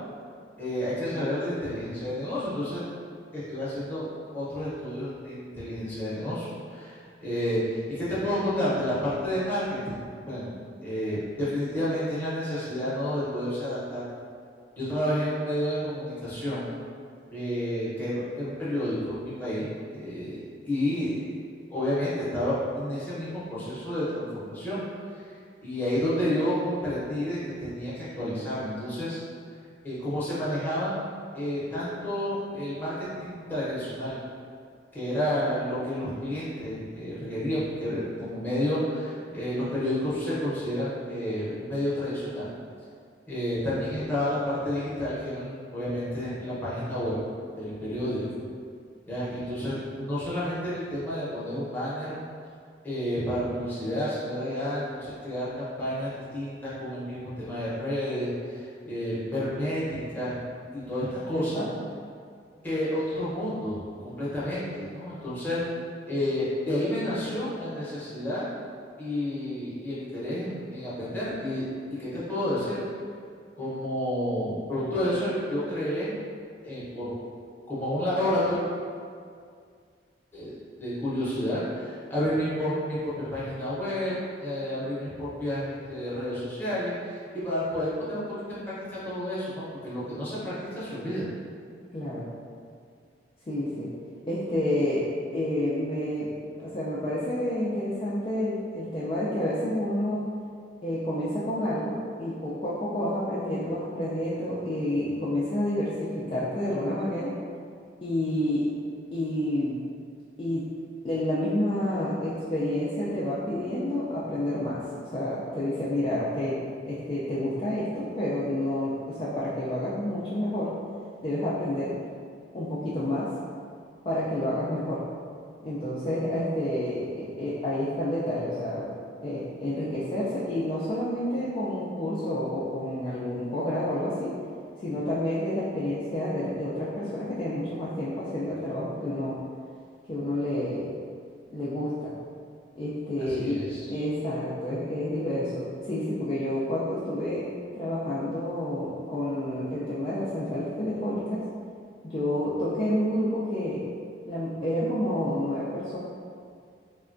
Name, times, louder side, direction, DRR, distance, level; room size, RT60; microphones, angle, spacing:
voice 1, 0.6-2.8 3.3-4.1 4.3-9.9 10.3-10.5 10.8-14.0 14.8-16.7 17.3-20.4 20.7-21.1 21.7-24.8 25.1-25.2 25.6-29.2 29.8-31.0 31.3-34.2 34.9-42.5 43.3-47.1 47.6-48.3 49.1-52.2 52.8-60.3 60.7-61.6 62.6-63.8 64.0-65.6 66.1-68.5 69.0-71.6 72.0-72.8 73.6-76.2 76.6-77.1 77.7-78.6 80.3-84.1 84.4-91.3 143.2-143.9, left 1 dB, 10° left, -10 dB, 0.8 m, -30 dB
voice 2, 61.3-61.9 91.9-92.3 93.5-93.9 94.3-96.3 96.6-100.2 100.8-107.3 108.0-108.7 109.1-109.8 110.4-110.6 111.0-120.7 121.2-122.0 122.5-123.3 124.0-125.0 125.6-128.9 129.2-134.3 134.8-139.4 140.1-140.9 141.5-142.1 142.8-143.6 143.9-147.5 147.7-151.4 152.0-153.8 154.3-156.0, left 1 dB, 30° left, -9 dB, 0.3 m, -29 dB
3.2 x 2.1 x 2.5 m, 2.2 s
head